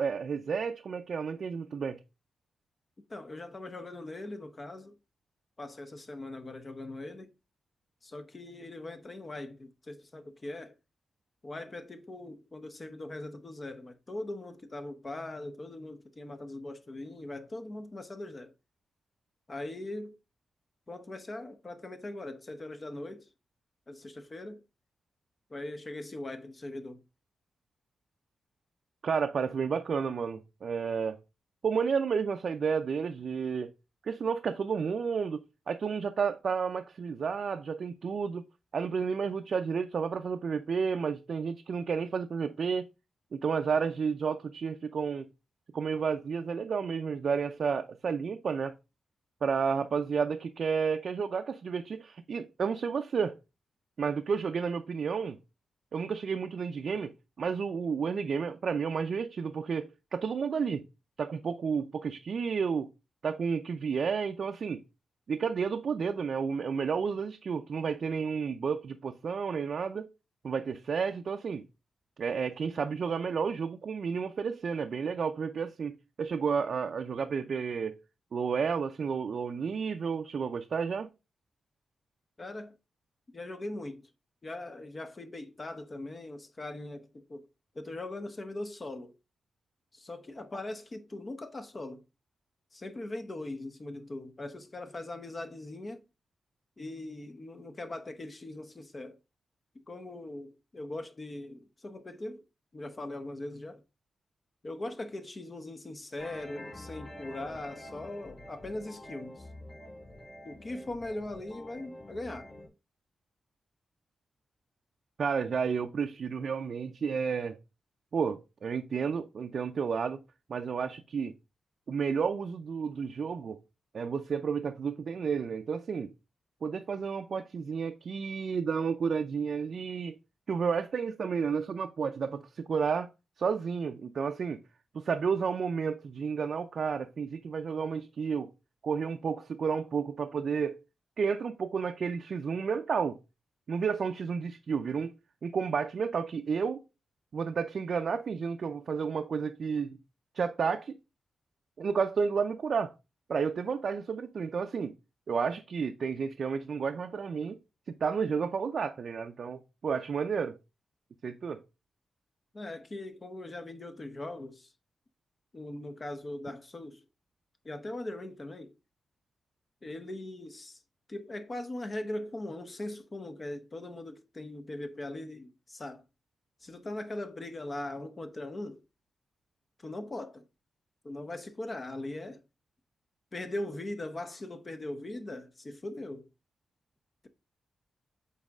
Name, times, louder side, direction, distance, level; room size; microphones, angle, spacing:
voice 1, 0.0-2.0 29.0-31.2 31.6-33.7 34.0-35.4 35.7-38.4 38.7-42.9 43.3-45.3 45.7-48.7 49.4-53.4 54.0-55.4 55.9-57.1 57.4-60.8 61.2-62.9 63.2-64.8 65.3-70.1 70.4-71.6 72.2-78.0 78.3-81.1 115.2-117.6 118.1-120.2 120.5-121.3 121.9-123.6 123.9-126.1 126.6-130.2 130.5-133.1 133.4-134.6 134.9-138.5 138.8-140.8 141.2-143.2 143.7-145.1 145.4-146.8 147.3-150.0 150.3-151.0 151.8-152.9 153.3-154.9 155.3-157.6 158.0-160.5 161.2-161.6, right 6 dB, 65° right, 0.5 m, -31 dB
voice 2, 3.1-4.9 5.6-7.3 8.0-10.7 11.4-18.5 19.5-20.2 20.9-23.3 23.9-24.6 25.5-27.0 82.4-82.7 83.3-84.1 84.4-87.5 87.7-89.1 89.9-92.0 92.7-96.0 96.8-99.2 99.9-102.4 102.7-103.8 104.6-109.5 110.4-112.5 162.5-164.7 165.5-167.0 167.6-168.7 169.8-170.8 171.1-176.0 176.6-178.8 179.8-180.5 181.0-182.4 183.3-186.3, left 2 dB, 35° left, 0.9 m, -40 dB
sound 1, 106.2-112.7, left 1 dB, 55° left, 4.0 m, -47 dB
7.5 x 4.1 x 3.6 m
cardioid pair, 75°, 0 cm